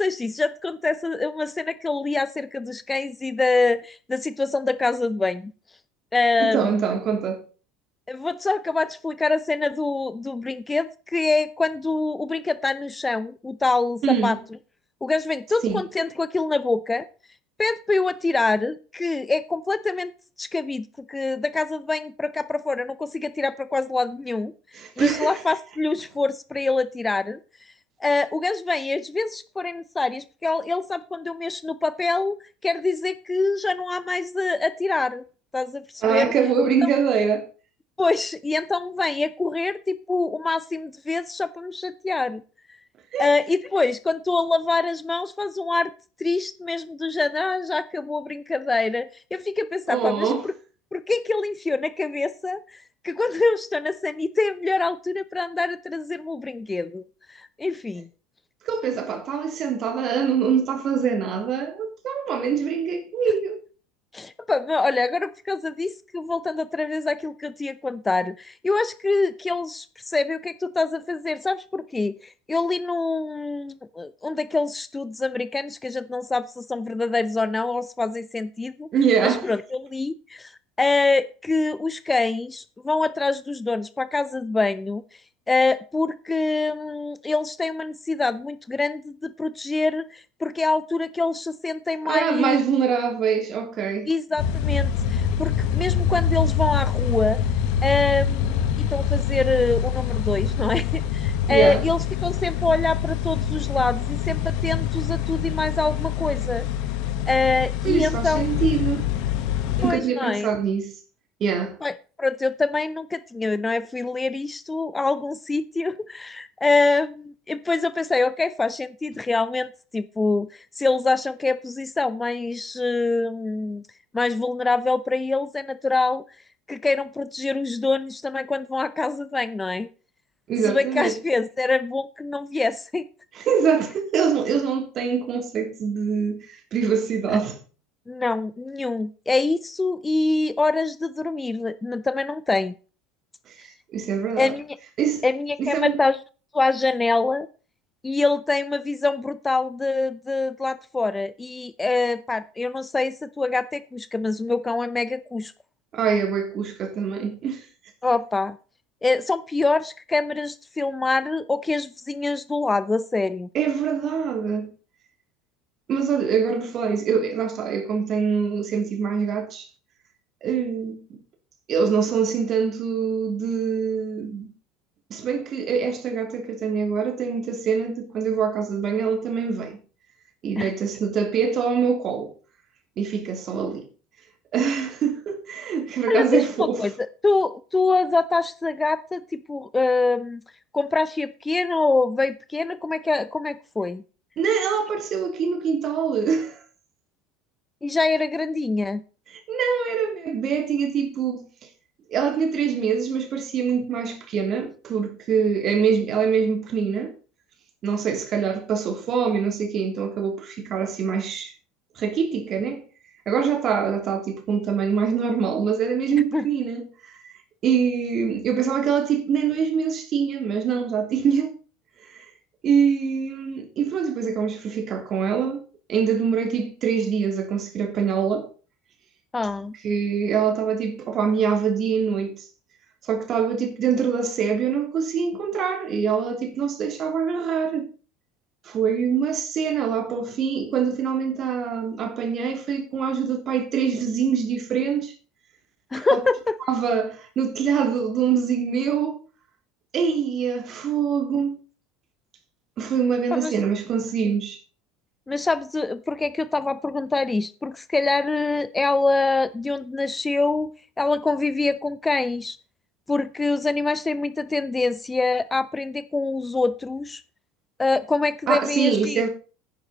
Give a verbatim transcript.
isso já te acontece uma cena que eu li acerca dos cães e da, da situação da casa de banho. Então, então, conta. Vou-te só acabar de explicar a cena do, do brinquedo, que é quando o, o brinquedo está no chão, o tal sapato, hum. o gajo vem todo Sim. contente com aquilo na boca, pede para eu atirar, que é completamente descabido, porque da casa de banho para cá para fora eu não consigo atirar para quase lado nenhum, mas lá faço-lhe o esforço para ele atirar. Uh, o gajo vem as vezes que forem necessárias, porque ele, ele sabe que quando eu mexo no papel, quer dizer que já não há mais a, a tirar. Estás a perceber? Ah, acabou a brincadeira. Então, pois, e então vem a correr tipo o máximo de vezes só para me chatear. Uh, e depois, quando estou a lavar as mãos, faz um ar triste mesmo do género, ah, já acabou a brincadeira. Eu fico a pensar, oh. pá, mas por, porquê que ele enfiou na cabeça que quando eu estou na sanita é a melhor altura para andar a trazer-me o brinquedo? Enfim. Porque ele pensa, pá, está ali sentada, não, não está a fazer nada, normalmente brinquei comigo. Opa, olha, agora por causa disso, que voltando outra vez àquilo que eu te ia contar, eu acho que, que eles percebem o que é que tu estás a fazer, sabes porquê? Eu li num um daqueles estudos americanos que a gente não sabe se são verdadeiros ou não, ou se fazem sentido, yeah. mas pronto, eu li uh, que os cães vão atrás dos donos para a casa de banho Uh, porque hum, eles têm uma necessidade muito grande de proteger, porque é a altura que eles se sentem mais... Ah, mais vulneráveis, ok. Exatamente, porque mesmo quando eles vão à rua uh, e estão a fazer uh, o número dois, não é? Yeah. Uh, eles ficam sempre a olhar para todos os lados e sempre atentos a tudo e mais alguma coisa. Uh, e isso então... faz sentido. Nunca tinha pensado nisso. Yeah. Bem, pronto, eu também nunca tinha, não é? Fui ler isto a algum sítio uh, e depois eu pensei, ok, faz sentido realmente, tipo, se eles acham que é a posição mais, uh, mais vulnerável para eles, é natural que queiram proteger os donos também quando vão à casa de banho, não é? Exatamente. Se bem que às vezes era bom que não viessem. Exato, eles não, eles não têm conceito de privacidade. Não, nenhum. É isso e horas de dormir. Também não tem. Isso é verdade. A minha, isso, a minha cama é... está junto à janela e ele tem uma visão brutal de, de, de lá de fora. E, uh, pá, eu não sei se a tua gata é cusca, mas o meu cão é mega cusco. Ai, eu é cusca também. Opa. É, são piores que câmaras de filmar ou que as vizinhas do lado, a sério. É verdade. Mas olha, agora por falar isso, eu, lá está, eu como tenho sempre tive mais gatos, uh, eles não são assim tanto de... Se bem que esta gata que eu tenho agora tem muita cena de quando eu vou à casa de banho ela também vem. E deita-se no tapete ou ao meu colo. E fica só ali. Por acaso é fofo. Tu, tu adotaste a gata, tipo, uh, compraste-a pequena ou veio pequena? Como é que, como é que foi? Não, ela apareceu aqui no quintal. E já era grandinha? Não, era bebê, tinha tipo... Ela tinha três meses, mas parecia muito mais pequena, porque é mesmo, ela é mesmo pequenina. Não sei, se calhar passou fome, não sei o quê, então acabou por ficar assim mais raquítica, né? Agora já está já tá, tipo com um tamanho mais normal, mas era mesmo pequenina. E eu pensava que ela tipo nem dois meses tinha, mas não, já tinha. E, e pronto, depois acabamos por ficar com ela. Ainda demorei tipo três dias a conseguir apanhá-la. Ah. Que ela estava tipo, opa, miava dia e noite. Só que estava tipo dentro da sebe e eu não conseguia encontrar. E ela tipo não se deixava agarrar. Foi uma cena lá para o fim. Quando finalmente a, a apanhei, foi com a ajuda de pai três vizinhos diferentes. Ela estava no telhado de um vizinho meu. Eia, fogo! Foi uma grande ah, mas... cena, mas conseguimos. Mas sabes porque é que eu estava a perguntar isto? Porque se calhar ela, de onde nasceu, ela convivia com cães. Porque os animais têm muita tendência a aprender com os outros uh, como é que devem ah, sim, agir. Isso é,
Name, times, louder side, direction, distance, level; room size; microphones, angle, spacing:
voice 1, 0.0-5.5 6.1-6.7 8.1-14.4 15.0-17.1 17.6-20.1 20.4-24.5 25.0-27.4 28.0-32.4 32.6-35.2 35.5-36.3 36.8-36.9 38.0-42.4 43.2-45.9 46.2-50.5 50.9-52.8 53.0-57.0 57.3-58.1 64.1-78.9 79.2-80.5 80.8-85.0 85.5-92.6 94.1-97.4 97.8-106.7 107.3-108.4 109.6-110.5 111.8-123.8 124.1-126.2 126.7-129.9 130.7-133.1 138.1-142.7 144.4-144.8 145.2-146.2 146.5-147.5 148.0-155.5 158.0-158.6 159.0-163.5 180.6-180.7 186.1-186.9 187.2-190.4 190.7-194.0 197.8-199.0 216.1-216.5 229.3-229.7 245.9-246.5 253.3-253.5 255.3-260.7 261.0-262.6 263.1-267.2 267.8-269.2, left 3 dB, 15° left, 0.7 m, -25 dB
voice 2, 6.4-7.4 14.0-14.4 15.6-15.8 24.7-25.3 36.0-37.4 43.1-43.3 49.9-50.4 58.6-63.6 78.9-79.5 92.0-94.1 101.5-101.8 107.8-109.1 109.8-110.9 111.4-111.8 130.5-131.2 133.3-137.6 143.6-144.5 145.0-145.2 145.6-146.0 155.9-157.6 163.5-164.7 165.9-169.7 170.4-171.2 171.7-174.5 175.1-179.8 180.4-182.3 183.0-183.9 184.5-186.8 194.4-196.6 199.5-201.4 202.1-207.1 207.8-211.5 212.0-212.8 213.3-217.3 217.6-221.5 222.1-222.2 222.6-225.6 225.9-228.5 229.8-232.4 233.1-237.9 238.6-245.1 245.9-246.2 246.7-249.2 249.9-251.6 252.8-254.6 268.5-269.3, right 6 dB, 45° right, 3.0 m, -24 dB
sound 1, 94.4-109.9, left 9 dB, 65° left, 1.3 m, -25 dB
10.0 x 9.8 x 4.1 m
hypercardioid pair, 75°, 0 cm